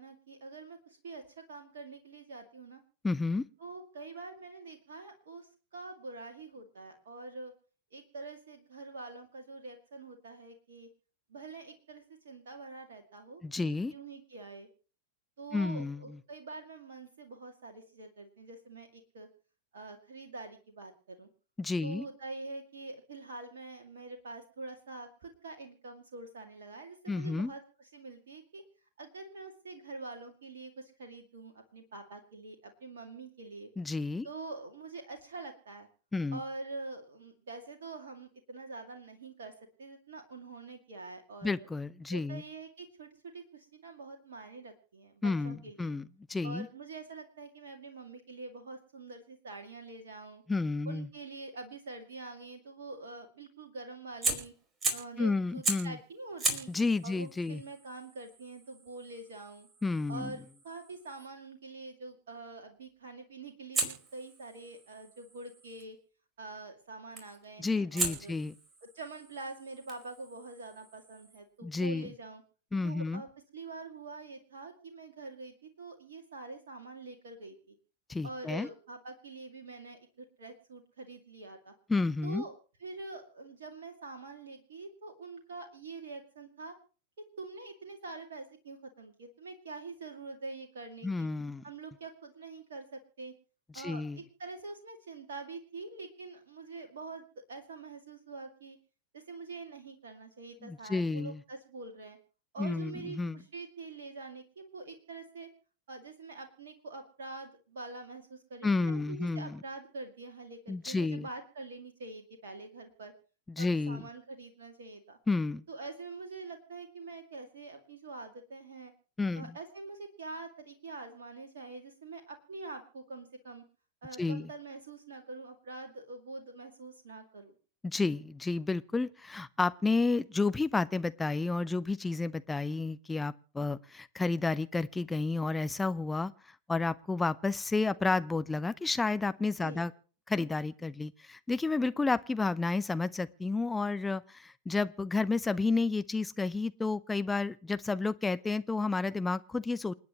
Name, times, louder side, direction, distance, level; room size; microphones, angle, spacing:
voice 1, 0.0-2.8 3.6-7.5 7.9-10.9 11.3-14.7 15.4-19.3 19.7-21.3 21.8-28.6 29.0-33.7 34.2-35.9 36.3-41.7 42.1-46.0 46.4-50.4 50.9-54.5 54.9-56.7 57.0-59.7 60.1-66.0 66.4-68.3 68.8-72.4 72.8-77.7 78.2-81.7 82.2-82.5 82.8-86.7 87.4-91.3 91.6-93.3 93.7-98.8 99.1-102.2 102.5-105.5 105.9-113.1 113.6-115.2 115.7-118.9 119.3-123.6 124.0-127.5 139.6-139.9, right 3 dB, 60° right, 2.2 m, -45 dB
voice 2, 3.0-3.5 13.4-13.9 15.5-16.0 21.6-22.1 27.1-27.5 33.8-34.3 36.1-36.4 41.4-42.4 45.2-46.7 50.5-51.1 55.2-56.0 56.7-57.6 59.8-60.3 67.6-68.5 71.6-72.1 72.7-73.2 78.1-78.7 81.9-82.4 91.0-91.6 93.7-94.2 100.6-101.4 102.6-103.4 108.6-109.6 110.7-111.3 113.5-114.0 115.3-115.6 119.2-119.5 124.2-124.5 127.8-139.9 140.3-149.9, left 3 dB, 10° left, 0.6 m, -31 dB
Fire, 54.1-55.2 55.6-56.0 56.4-61.3 63.7-65.8 67.2-67.5 68.0-71.4, right 3 dB, 20° right, 4.7 m, -38 dB
28.5 x 9.5 x 3.0 m
figure-of-eight pair, 90°, 0 cm